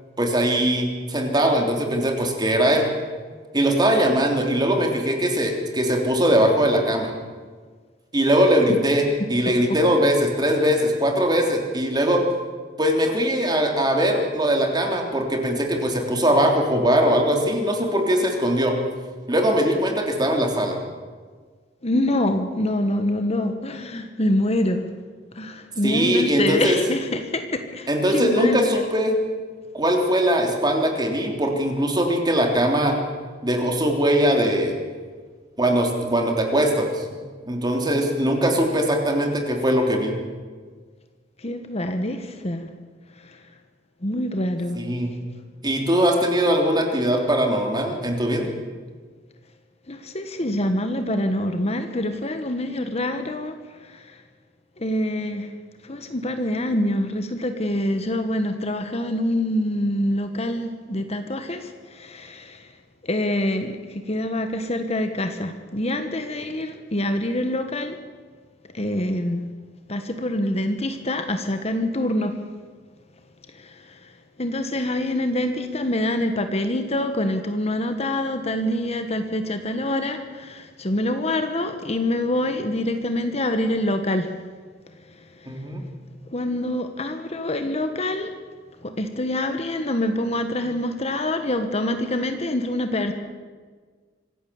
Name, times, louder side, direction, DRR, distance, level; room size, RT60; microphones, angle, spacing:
voice 1, 0.2-2.9 3.5-7.1 8.1-12.2 12.8-18.7 19.3-20.8 25.8-26.8 27.9-29.1 29.7-33.0 33.4-34.7 35.6-40.1 44.7-45.1 45.6-48.5 85.4-85.8, equal, 20° right, 2 dB, 3.4 m, -21 dB
voice 2, 9.2-9.5 21.8-24.9 25.3-28.6 41.4-42.7 43.3-43.4 44.0-44.8 49.9-53.5 53.9-54.2 54.8-55.5 55.8-62.7 63.0-68.0 68.7-69.5 69.9-72.4 73.5-74.0 74.4-84.3 86.3-88.4 88.8-93.1, left 1 dB, 35° left, 7 dB, 1.4 m, -25 dB
26.0 x 16.0 x 7.2 m, 1.5 s
head